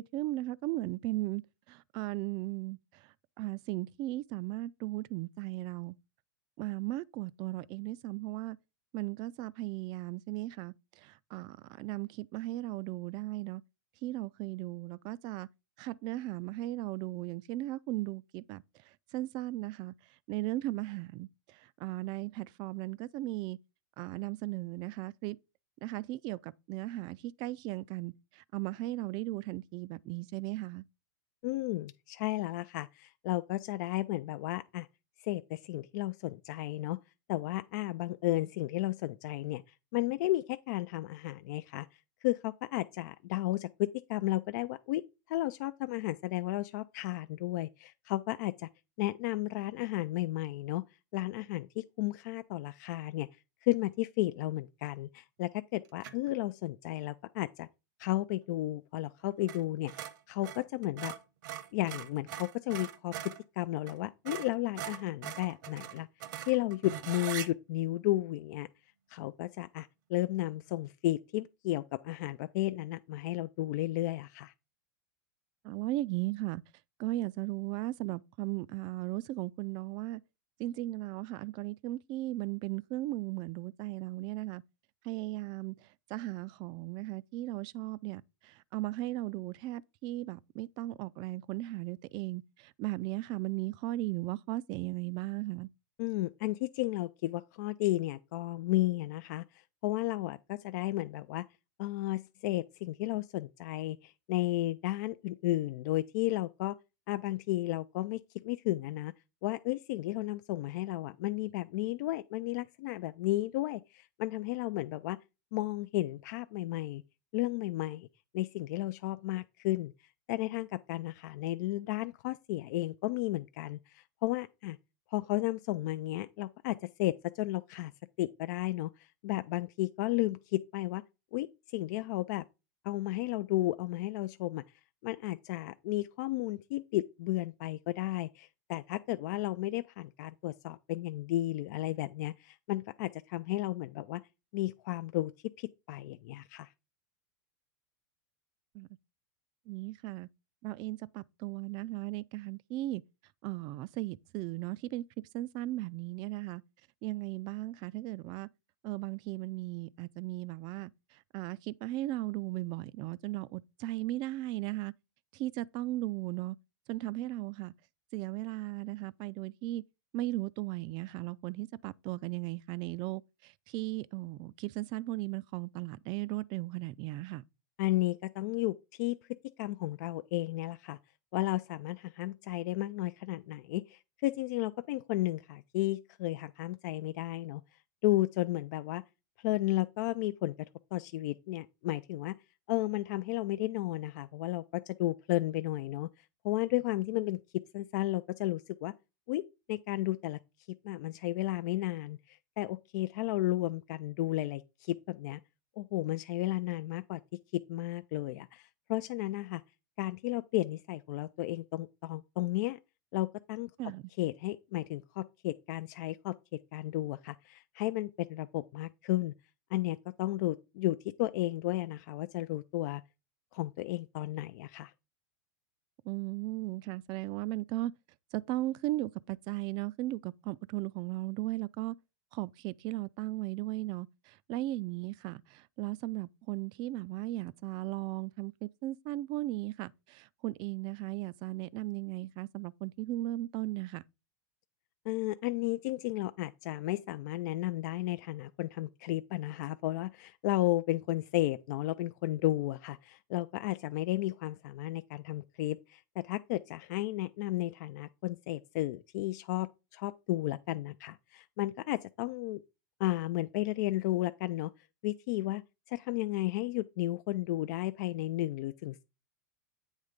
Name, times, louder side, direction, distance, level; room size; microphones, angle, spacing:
voice 1, 0.0-1.4 1.7-3.1 3.4-5.9 6.6-8.6 8.9-13.6 14.0-15.5 15.8-18.6 19.1-19.9 20.3-23.6 24.0-25.4 25.8-30.8 75.6-76.6 77.0-80.2 80.6-84.6 85.0-85.8 86.1-95.7 148.7-148.9 149.7-150.3 150.6-153.0 153.4-156.6 157.0-158.5 158.8-164.9 165.3-166.6 166.9-167.7 168.1-169.8 170.1-177.4 213.8-214.1 226.1-227.9 228.3-232.0 232.3-244.0, right 18 dB, 45° right, 0.4 m, -37 dB
voice 2, 31.4-34.9 35.2-37.0 37.3-39.6 39.9-41.9 42.2-45.0 45.3-48.7 49.0-50.8 51.1-53.3 53.6-57.7 58.0-61.1 61.7-63.1 63.6-66.1 66.5-68.7 69.1-74.5 96.0-99.4 99.8-101.5 101.8-106.7 107.1-109.1 109.4-115.2 115.5-117.0 117.3-118.1 118.3-119.9 120.3-124.8 125.1-127.9 128.2-128.9 129.2-131.0 131.3-131.5 131.7-132.4 132.8-134.6 135.0-144.2 144.5-145.3 145.6-146.7 177.8-179.2 179.6-181.0 181.3-187.6 188.0-189.0 189.4-190.5 190.9-192.4 192.7-196.1 196.4-198.9 199.3-199.4 199.7-200.4 200.8-205.4 205.8-207.2 207.5-209.6 210.0-212.8 213.1-213.7 214.2-216.4 216.7-219.3 219.7-223.0 223.5-224.9 245.1-262.6 263.0-264.7 265.0-265.6 265.9-269.0, left 17 dB, 60° left, 0.4 m, -33 dB
sound 1, 56.0-56.3 59.4-59.6 59.9-63.4 63.9-64.0 64.2-67.5, right 11 dB, 65° right, 0.9 m, -41 dB
8.2 x 3.2 x 5.0 m
hypercardioid pair, 105°, 11 cm